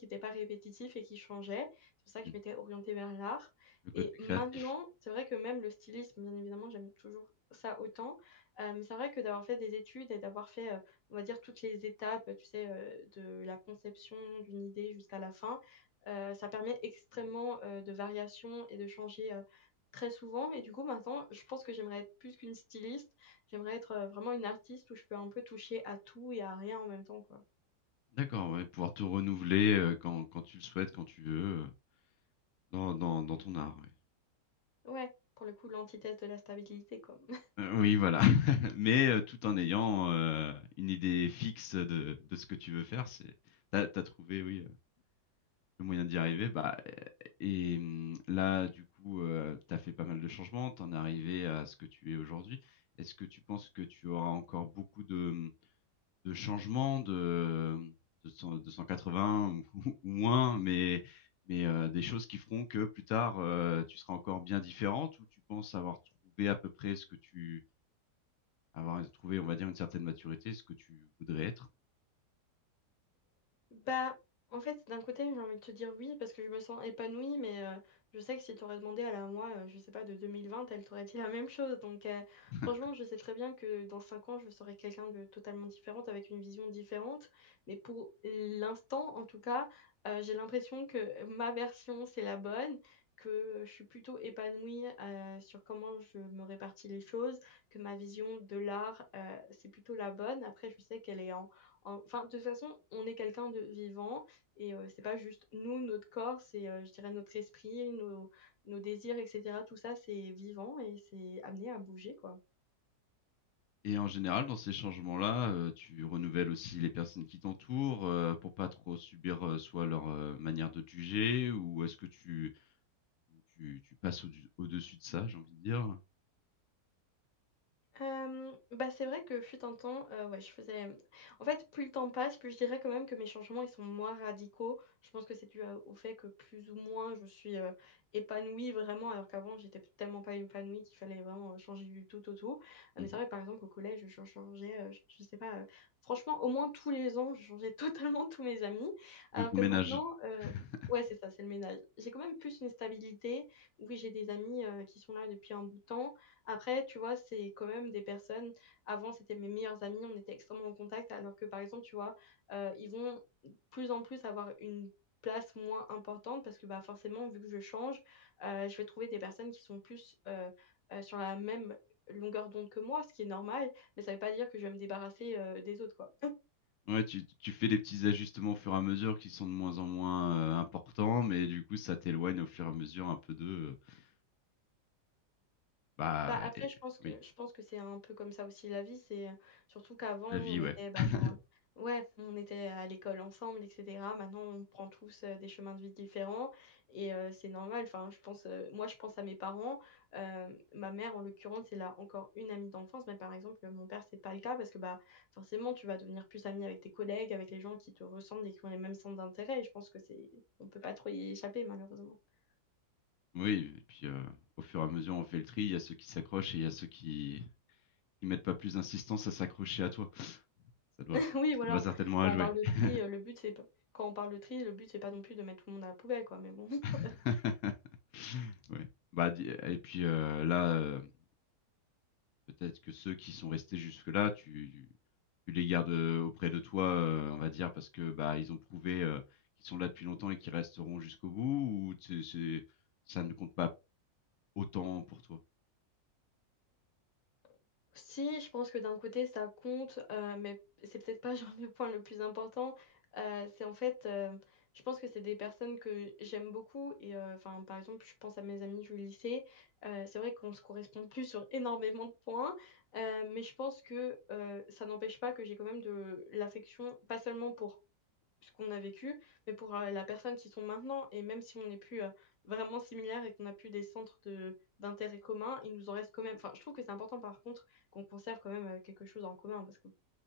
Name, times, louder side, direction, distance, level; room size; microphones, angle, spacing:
voice 1, 0.0-7.2 7.5-19.7 19.9-27.4 34.8-35.1 35.4-37.4 73.7-74.1 74.5-112.4 127.9-139.7 140.0-150.5 150.9-164.9 165.2-171.8 172.1-176.3 186.2-189.6 190.0-191.3 191.8-212.2 221.1-221.8 222.2-223.7 223.9-227.1 247.9-254.4 254.8-267.8 268.4-274.5 274.8-277.6 277.9-279.9, left 5 dB, 55° left, 1.2 m, -41 dB
voice 2, 4.3-4.7 28.1-31.7 32.7-33.9 37.6-43.2 43.7-44.8 45.8-46.8 47.4-51.7 52.0-52.6 53.0-55.5 56.2-57.9 58.2-65.1 65.5-66.0 66.4-67.0 67.3-67.6 68.7-70.6 70.9-71.7 82.5-82.7 113.8-122.5 123.6-126.0 143.0-143.1 149.4-150.0 150.4-150.9 176.9-184.0 186.0-186.5 187.0-187.1 190.3-191.4 213.3-217.5 218.2-220.4 221.0-221.2 221.7-222.9 226.8-227.7 228.1-228.9 229.1-231.1 232.6-234.9 235.5-239.2 239.6-242.6 243.1-243.7 244.6-245.4, left 9 dB, 75° left, 0.7 m, -35 dB
6.2 x 2.1 x 2.6 m
omnidirectional pair, 1.8 m